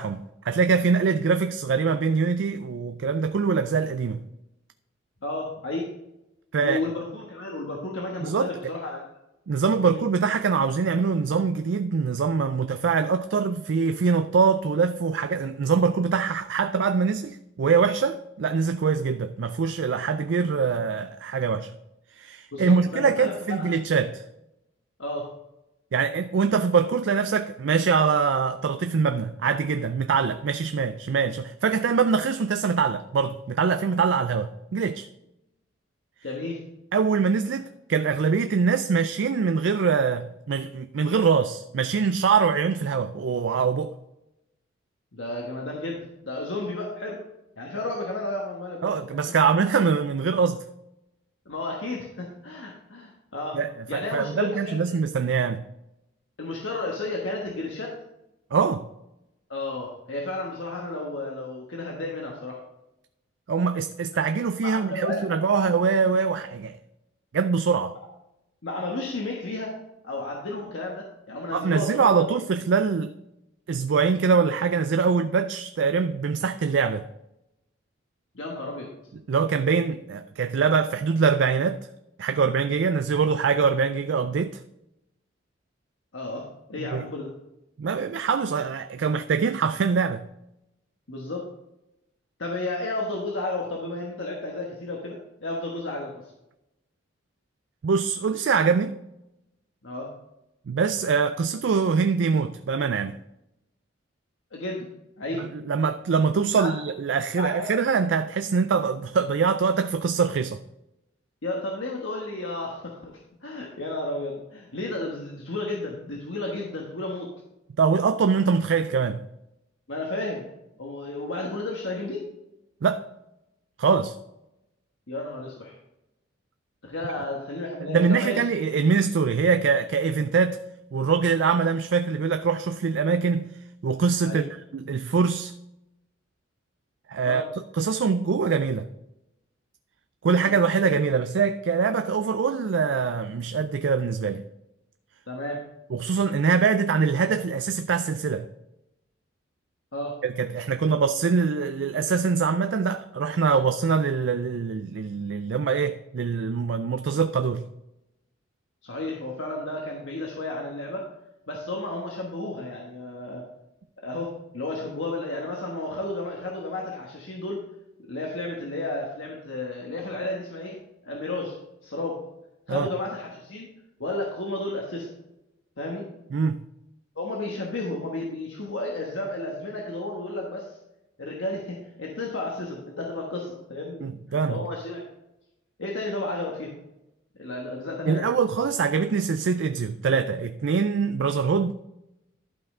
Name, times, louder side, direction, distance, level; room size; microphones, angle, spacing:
voice 1, 0.0-4.2 6.5-6.8 8.2-8.5 9.5-21.7 22.2-24.2 25.9-35.1 36.9-43.9 48.8-50.6 53.5-55.6 58.5-58.9 63.5-66.8 67.3-68.0 71.5-73.1 73.7-77.1 79.3-81.8 82.2-84.6 86.8-87.0 87.8-90.2 97.8-99.0 100.7-103.2 105.4-110.6 117.8-119.2 122.8-123.0 123.8-124.2 127.9-130.6 130.9-133.5 133.8-135.5 137.1-137.4 137.7-138.9 140.2-144.4 145.9-148.5 150.2-157.6 172.7-172.9 176.3-176.6 184.0-184.6 188.1-191.7, right 5 dB, 75° right, 0.4 m, -23 dB
voice 2, 5.2-5.9 6.6-9.0 9.8-9.9 22.5-23.7 23.9-24.1 25.0-25.3 36.2-36.6 45.1-47.2 47.6-48.9 51.4-53.6 53.9-55.0 56.4-57.9 59.5-62.6 64.6-65.6 68.6-69.7 70.0-72.4 78.3-78.9 86.1-87.3 91.1-91.4 92.4-96.3 99.8-100.1 104.5-104.9 105.2-105.5 106.5-106.7 107.4-107.7 111.4-113.0 113.4-117.3 119.9-120.5 120.8-122.2 125.1-125.8 126.8-128.4 134.2-134.4 137.2-137.5 140.4-140.5 145.3-145.6 149.9-150.1 158.8-161.1 161.5-163.4 164.0-167.6 168.1-171.5 171.8-172.2 172.7-173.7 174.0-175.1 175.8-176.1 177.2-180.7 181.2-184.0 184.3-185.0 185.8-186.7 187.4-188.3, left 2 dB, 90° left, 1.4 m, -32 dB
12.0 x 5.4 x 3.8 m
head